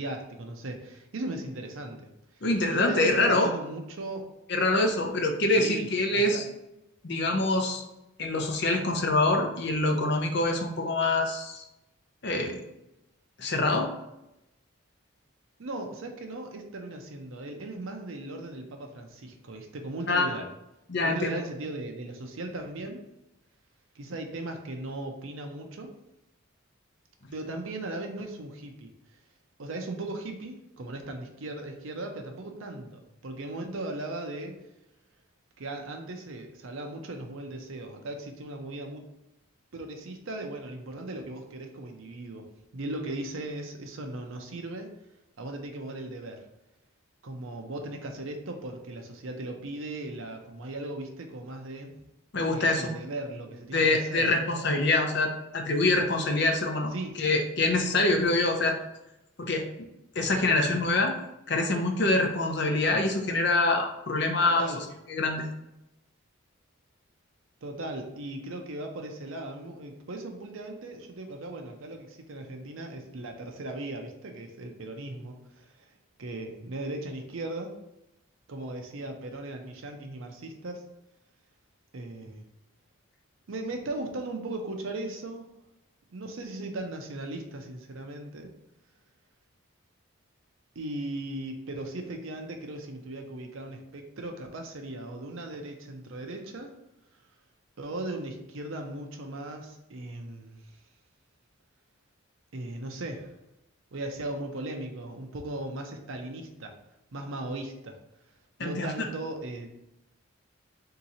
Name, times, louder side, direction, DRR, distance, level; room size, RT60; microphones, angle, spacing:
voice 1, 0.0-2.0 2.3-2.5 2.8-4.2 5.6-5.9 6.1-6.4 15.6-20.5 21.0-23.0 23.9-25.9 27.3-28.9 29.6-34.5 35.6-39.0 39.7-42.5 42.7-44.9 45.4-46.4 47.2-51.9 52.5-54.3 56.9-57.1 64.5-64.8 67.6-75.9 76.2-77.8 78.5-80.8 81.9-82.4 83.5-85.5 86.1-88.5 90.8-96.7 97.8-100.6 102.5-103.3 103.9-106.7 107.1-108.0 108.6-109.7, right 2 dB, 70° right, 3 dB, 0.6 m, -37 dB
voice 2, 2.4-3.5 4.5-6.4 7.0-7.8 8.2-11.6 12.2-12.6 13.4-13.9 20.1-20.3 20.9-21.3 52.3-52.9 53.7-56.9 57.2-58.8 59.4-59.7 60.1-61.1 61.5-64.7 65.1-65.5 108.6-109.1, left 2 dB, 50° left, 3 dB, 0.6 m, -25 dB
3.7 x 2.9 x 4.1 m, 0.89 s
head